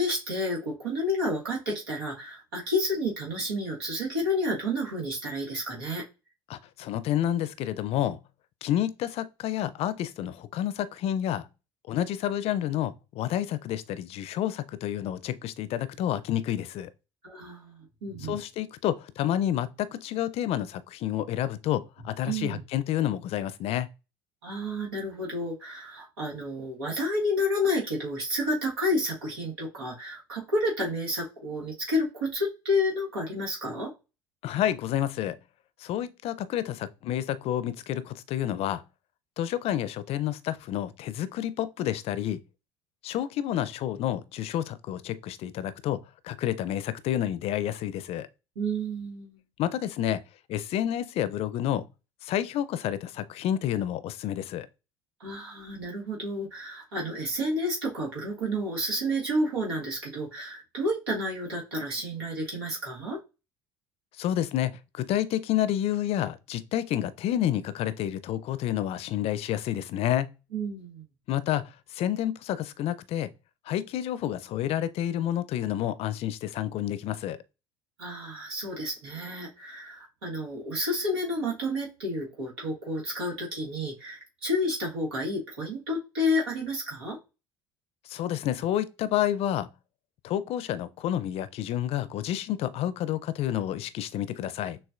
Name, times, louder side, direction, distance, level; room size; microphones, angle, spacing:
voice 1, 0.0-6.0 17.2-18.4 22.3-22.6 24.4-33.9 48.5-49.4 55.2-63.2 70.5-71.1 78.0-87.2, left 1 dB, 80° right, 1.5 m, -30 dB
voice 2, 6.5-8.2 8.6-11.5 11.9-16.9 18.3-23.9 34.4-35.4 35.8-38.8 39.4-42.4 43.0-48.3 49.6-50.2 50.5-51.9 52.2-54.7 64.2-70.3 71.3-73.3 73.7-77.4 88.1-89.7 90.2-94.8, left 11 dB, 55° left, 0.5 m, -29 dB
6.5 x 2.4 x 2.5 m
hypercardioid pair, 65°, 12 cm